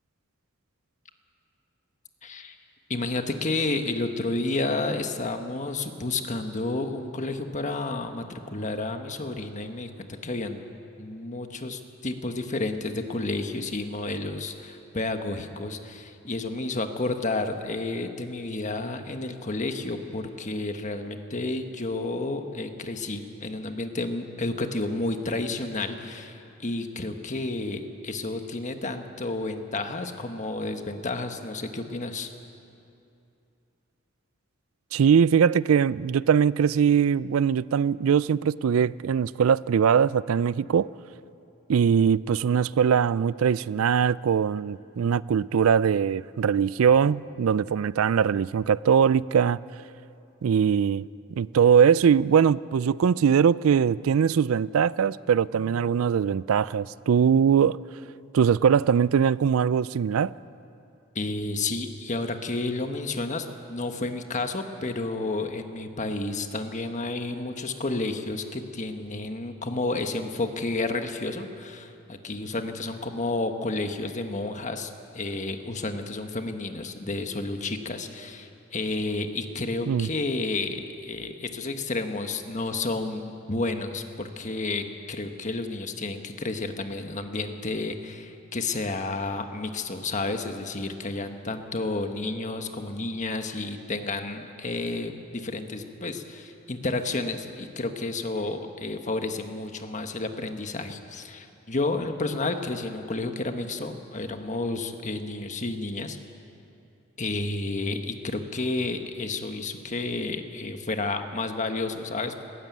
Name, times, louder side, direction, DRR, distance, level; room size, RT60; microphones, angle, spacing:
voice 1, 2.2-2.6 2.9-8.2 8.5-9.9 10.2-10.6 11.0-32.3 61.1-106.2 107.2-112.4, left 2 dB, 35° left, 6 dB, 1.3 m, -31 dB
voice 2, 34.9-40.9 41.7-49.6 50.4-51.1 51.4-57.8 58.3-60.3 79.9-80.1, right 7 dB, 80° right, 20 dB, 0.4 m, -21 dB
20.0 x 15.5 x 9.3 m, 2.7 s
head